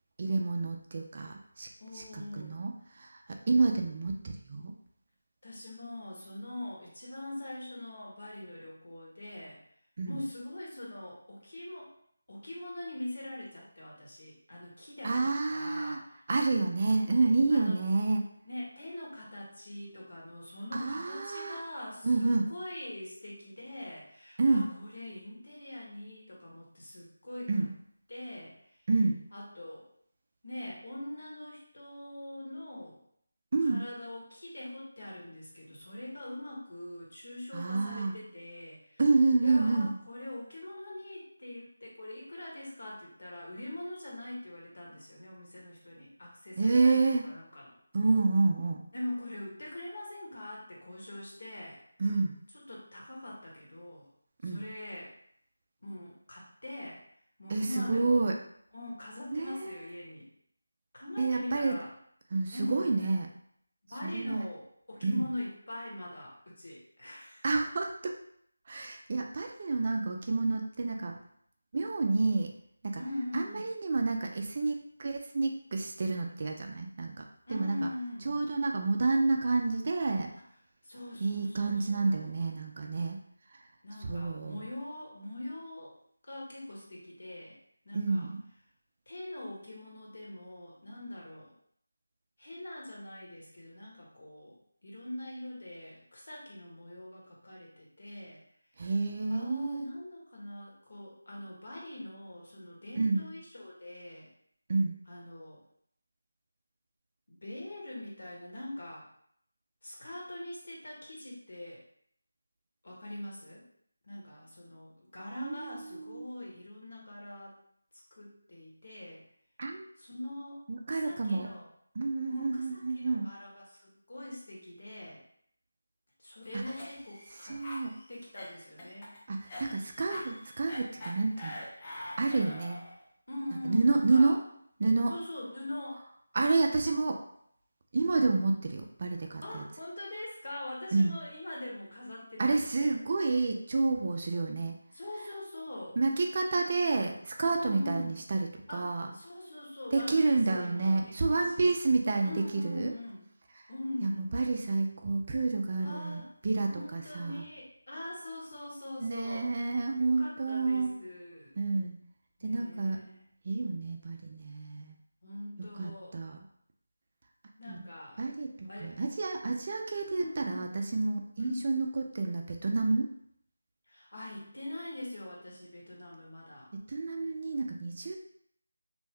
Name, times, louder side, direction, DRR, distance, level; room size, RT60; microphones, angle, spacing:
voice 1, 0.2-1.7 1.9-2.7 3.0-4.7 10.0-10.2 15.0-16.0 16.3-18.3 20.7-21.6 22.0-22.5 24.4-24.7 27.5-27.7 28.9-29.2 33.5-33.8 37.5-38.2 39.0-39.9 46.6-47.3 47.9-48.8 52.0-52.3 54.4-54.6 57.5-58.3 59.3-59.8 61.2-61.8 62.3-63.3 64.0-64.4 65.0-65.2 67.4-68.2 68.7-71.2 71.7-72.5 72.8-73.0 73.3-77.9 78.3-80.3 81.2-83.2 84.0-84.6 87.9-88.4 98.8-99.9 103.0-103.3 104.7-105.0 115.4-116.3 119.6-119.9 120.7-121.5 122.0-123.3 126.5-126.6 127.5-127.9 129.3-131.6 132.2-132.8 133.6-134.4 134.8-135.1 136.3-137.2 137.9-139.6 140.9-141.2 142.4-144.8 146.0-149.1 149.9-152.9 154.0-157.4 159.0-160.9 161.6-161.9 162.4-163.0 163.4-164.9 165.8-166.4 167.7-167.8 168.2-173.1 176.7-178.2, right 3 dB, 35° right, 3 dB, 0.3 m, -29 dB
voice 2, 1.8-2.6 5.4-9.6 10.1-11.9 12.3-16.2 17.5-17.8 18.4-27.7 28.1-28.5 29.3-29.9 30.4-33.0 33.6-39.0 39.4-46.9 47.2-47.8 48.9-51.8 52.7-54.1 54.4-55.1 55.8-57.0 57.4-58.2 58.7-60.3 60.9-61.9 62.5-63.1 63.9-67.4 73.0-73.6 77.5-78.4 80.3-80.4 80.8-82.3 83.8-85.9 86.3-87.6 87.8-88.3 89.1-91.5 92.4-98.4 99.2-104.3 105.1-105.6 107.3-109.1 109.8-111.8 112.8-113.7 114.0-117.6 118.2-119.2 120.0-120.6 120.9-121.7 122.3-125.2 126.2-127.6 128.1-129.2 133.3-134.3 135.1-136.0 139.4-142.9 144.9-146.0 147.6-148.1 148.7-151.7 152.2-153.2 153.7-154.3 155.8-156.3 156.7-159.5 160.0-161.5 162.4-163.2 165.2-166.2 167.6-168.2 168.6-168.9 170.1-170.7 171.4-171.7 173.9-176.7, left 1 dB, 60° left, -4 dB, 1.2 m, -42 dB
Cough, 126.4-133.0, left 1 dB, 25° left, 0.6 m, -44 dB
2.6 x 2.1 x 3.5 m, 0.67 s
figure-of-eight pair, 170°, 0 cm